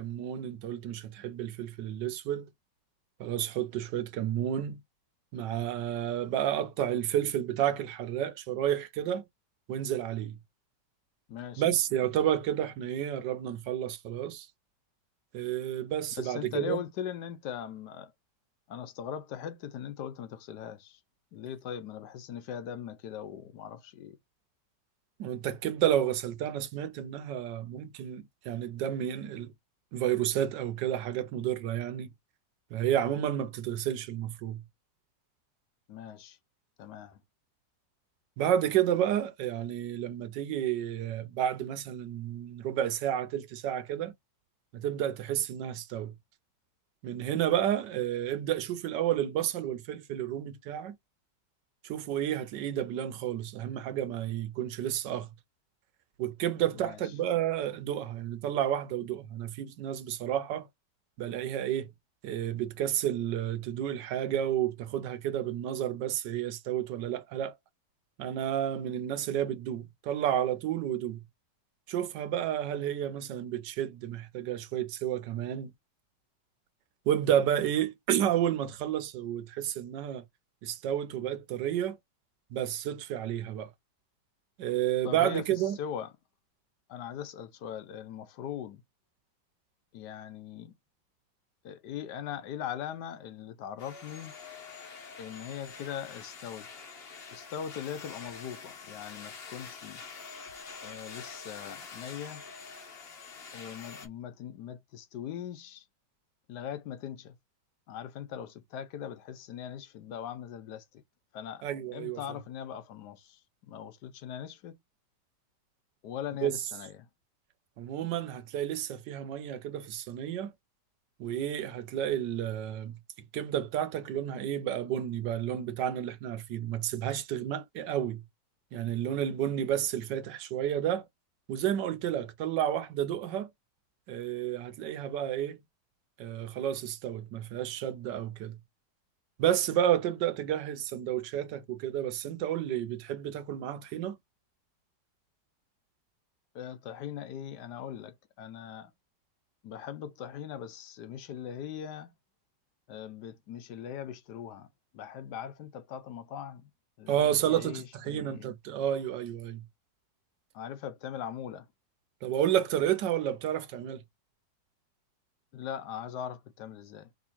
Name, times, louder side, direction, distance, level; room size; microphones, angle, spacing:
voice 1, 0.0-2.5 3.2-4.8 5.3-9.2 9.7-10.4 11.6-14.5 15.3-16.8 25.2-29.5 29.9-32.1 32.7-34.6 38.4-44.1 44.7-46.1 47.0-50.9 51.8-55.3 56.2-60.7 61.2-61.9 62.2-67.6 68.2-71.2 71.9-75.7 77.1-80.2 80.6-82.0 82.5-83.7 84.6-85.8 111.6-112.2 116.4-116.5 117.8-120.5 121.2-123.0 123.3-128.2 128.7-131.1 131.5-133.5 134.1-135.6 136.2-138.6 139.4-144.1 157.1-159.6 162.2-164.0, right 11 dB, 80° right, 1.4 m, -31 dB
voice 2, 11.3-11.6 16.2-18.1 18.7-21.0 21.3-24.2 35.9-36.4 36.8-37.2 56.7-57.0 85.0-85.4 85.8-86.1 86.9-88.8 89.9-90.7 91.6-94.3 95.2-96.7 97.3-100.0 100.8-102.4 103.5-105.8 106.5-107.4 107.9-110.8 111.3-111.7 111.9-114.8 116.0-117.1 146.5-148.9 149.6-152.1 152.9-154.7 154.9-156.7 157.0-158.5 160.5-161.7 165.5-167.1, left 9 dB, 75° left, 1.2 m, -40 dB
sound 1, 93.8-104.1, left 5 dB, 45° left, 0.9 m, -46 dB
3.7 x 2.9 x 4.2 m
omnidirectional pair, 1.9 m